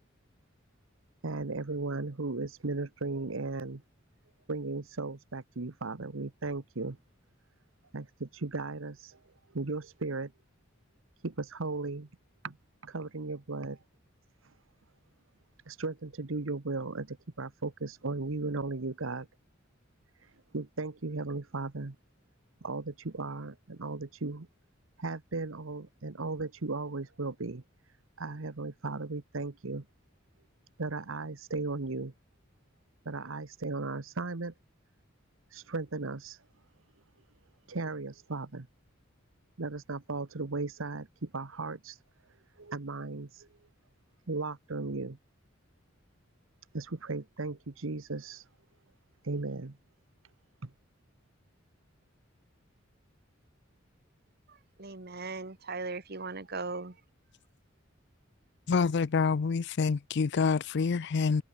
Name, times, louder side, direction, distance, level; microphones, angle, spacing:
voice 1, 1.2-3.8 4.5-7.0 7.9-9.2 9.5-10.3 11.2-12.1 12.4-12.6 12.8-13.8 15.7-19.3 20.5-22.0 22.6-24.5 25.0-27.6 28.2-29.8 30.8-32.1 33.0-34.5 35.5-36.4 37.7-38.7 39.6-42.0 42.6-43.5 44.3-45.2 46.7-48.4 49.2-49.8 50.6-50.7, right 3 dB, 80° right, 1.1 m, -36 dB
voice 2, 54.5-56.9, right 3 dB, 55° right, 2.0 m, -38 dB
voice 3, 58.7-61.4, left 5 dB, 60° left, 0.5 m, -27 dB
head